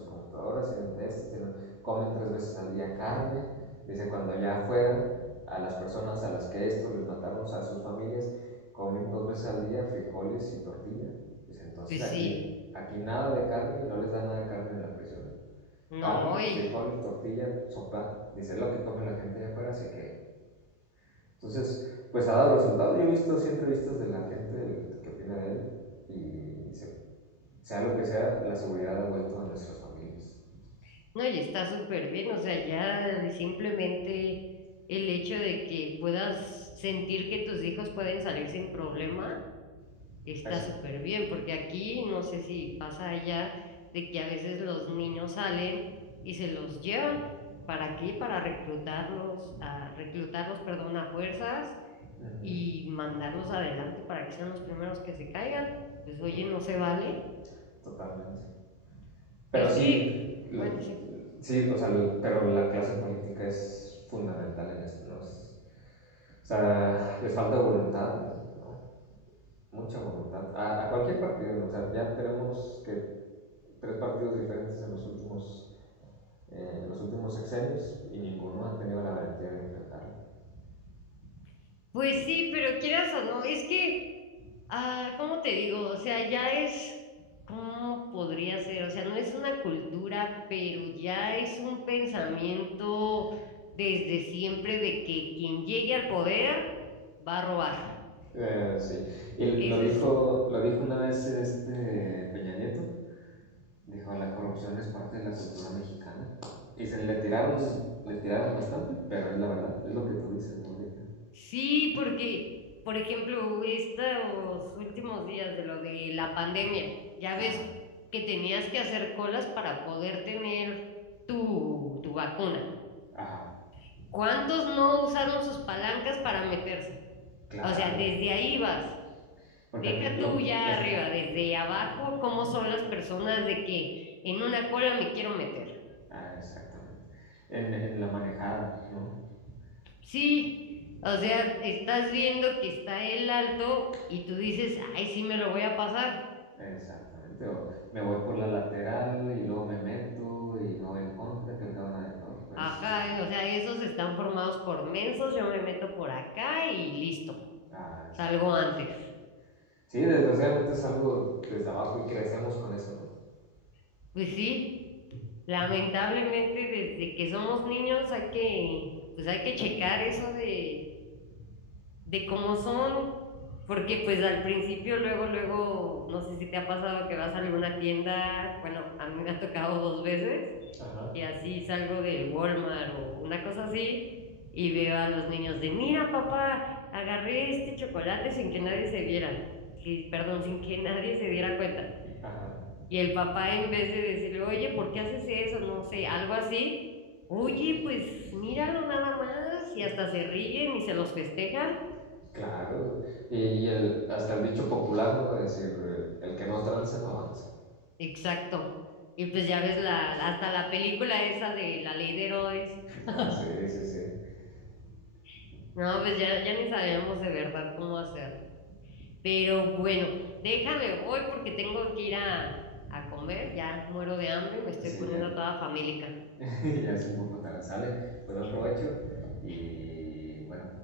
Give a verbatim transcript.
computadoras, hacían test, comen tres veces al día carne. Dice, cuando ya fueran a las personas a las que esto les mataron, a sus familias, comen dos veces al día frijoles y tortilla. Dice, entonces sí, aquí, sí. aquí nada de carne, no les da nada de carne en la prisión. No, carne, y... frijoles, tortilla, sopa, dice, lo que come la gente de afuera, así que... Entonces, pues ha dado resultados. Yo he visto cien entrevistas de la gente que opina de él y dice, sea lo que sea, la seguridad ha vuelto a nuestras familias. No, y está súper bien, o sea, ya simplemente el hecho de que puedas sentir que tus hijos pueden salir sin problema, está súper bien, porque aquí, no sé si pasa allá, de que a veces los niños salen y se los llevan. ¿Para qué? Para reclutarlos, a reclutarlos, perdón, a fuerzas uh-huh. y mandarlos adelante para que sean los primeros que se caigan. Pues oye, no se vale. Totalmente. Pero, pero sí, sí, lo, bueno, sí. sí, o sea, lo, pero la clase política es fundamental en esto, ¿no? Es, o sea, les falta voluntad, ¿no? Mucha voluntad. A, a cualquier partido, o sea, ya tenemos que tres partidos diferentes en los últimos en los últimos sexenios y ninguno ha tenido la valentía de enfrentarlo. Pues sí, pero quieras o no, es que, ah, ¿cómo te digo? O sea, ya es, ¿cómo podría ser? O sea, no es una cultura, pero ya es un pensamiento desde siempre de que quien llegue al poder va a robar. Eh, sí, y lo dijo, lo dijo una vez este Peña Nieto. Dijo, la corrupción es parte de la cultura mexicana. Y se le tiraron, le tiraron bastante, pero es la verdad, es lo que tú dices, ¿no? Sí, porque, por ejemplo, estos últimos días de lo de la pandemia, ya ves que tenías que hacer colas para poder tener tu, tu vacuna. Ajá. ¿Cuántos no usaron sus palancas para meterse? Claro. O sea, desde ahí vas. Porque deja tú ya arriba, desde abajo, cómo son las personas de que en una cola me quiero meter. Ah, exactamente. En, en la manejada, ¿no? Sí, o sea, estás viendo que está el alto y tú dices, ay, sí me lo voy a pasar. Exactamente, o me voy por la lateral y luego me meto y no voy en contra, que no van a dejar. Pues... Ajá, o sea, esos están formados por mensos, yo me meto por acá y listo. Ah, salgo antes. Sí, desgraciadamente es algo desde abajo y crecemos con eso, ¿no? Pues sí, lamentablemente desde que somos niños hay que, pues hay que checar eso de, de cómo son, porque pues al principio luego, luego, no sé si te ha pasado que vas a alguna tienda, bueno, a mí me ha tocado dos veces, ajá. y así salgo del Walmart o una cosa así, y veo a los niños de, mira papá, agarré este chocolate sin que nadie se viera. Que, perdón, sin que nadie se diera cuenta. Ajá. Y el papá, en vez de decirle, oye, ¿por qué haces eso? No sé, algo así. Oye, pues míralo nada más. Y hasta se ríen y se los festejan. Claro. Y el, hasta el dicho popular, ¿no? Decir, el que no tranza no avanza. Exacto. Y pues ya ves la, hasta la película esa de La Ley de Herodes. Sí, sí, sí. No, pues ya, ya ni sabemos de verdad cómo hacer. Pero bueno, déjame hoy porque tengo que ir a, a comer, ya muero de hambre, me estoy sí, poniendo ya. Toda famélica. Ya es un poco tarde, sale, buen provecho y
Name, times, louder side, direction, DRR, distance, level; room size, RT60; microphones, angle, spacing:
voice 1, 0.0-1.5 1.8-3.4 3.9-5.0 5.5-8.2 8.7-10.5 10.8-11.1 11.6-12.3 12.7-15.3 16.0-18.1 18.3-20.1 21.4-24.7 25.2-25.6 26.1-26.8 27.7-30.1 40.4-40.7 52.2-52.6 56.3-56.4 57.8-58.4 59.5-60.0 60.4-65.2 66.4-68.4 68.6-68.7 69.7-73.0 73.8-75.6 76.5-80.1 98.3-102.8 103.9-106.2 106.8-107.7 108.0-110.9 117.4-117.6 123.1-123.4 127.5-128.0 129.7-130.3 130.6-130.8 136.1-137.0 137.5-139.1 146.6-147.6 147.9-152.6 157.7-158.3 159.9-161.2 161.5-163.1 180.8-181.1 190.4-190.5 192.2-192.5 194.9-195.0 197.4-197.7 199.8-199.9 202.3-203.0 203.3-207.4 213.0-214.1 222.8-223.3 224.8-225.3 226.4-227.9 228.3-230.7, right 1 dB, 80° right, -3 dB, 0.6 m, -32 dB
voice 2, 11.9-12.4 15.9-16.7 30.9-34.4 34.9-39.4 40.3-43.5 43.9-45.8 46.2-47.2 47.7-51.7 52.4-55.7 56.1-57.2 59.6-60.0 60.6-60.8 81.9-83.9 84.7-86.9 87.5-93.4 93.7-96.7 97.2-98.0 99.6-99.9 111.4-112.4 112.9-116.9 117.2-117.6 118.1-120.8 121.3-122.8 123.8-126.9 127.6-128.9 129.8-135.7 140.0-140.5 141.0-143.8 144.1-146.2 152.6-157.4 158.2-159.1 164.1-164.7 165.5-168.9 169.2-170.8 172.1-173.1 173.7-180.4 181.1-184.2 184.5-189.4 189.8-191.9 192.9-196.7 197.3-201.8 208.0-208.7 209.2-213.4 215.3-215.4 215.8-218.4 219.2-220.1 220.4-222.5 222.9-226.1 228.4-228.5 229.5-229.6, left 5 dB, 75° left, 3 dB, 3.0 m, -31 dB
11.0 x 9.7 x 4.6 m, 1.4 s
omnidirectional pair, 5.1 m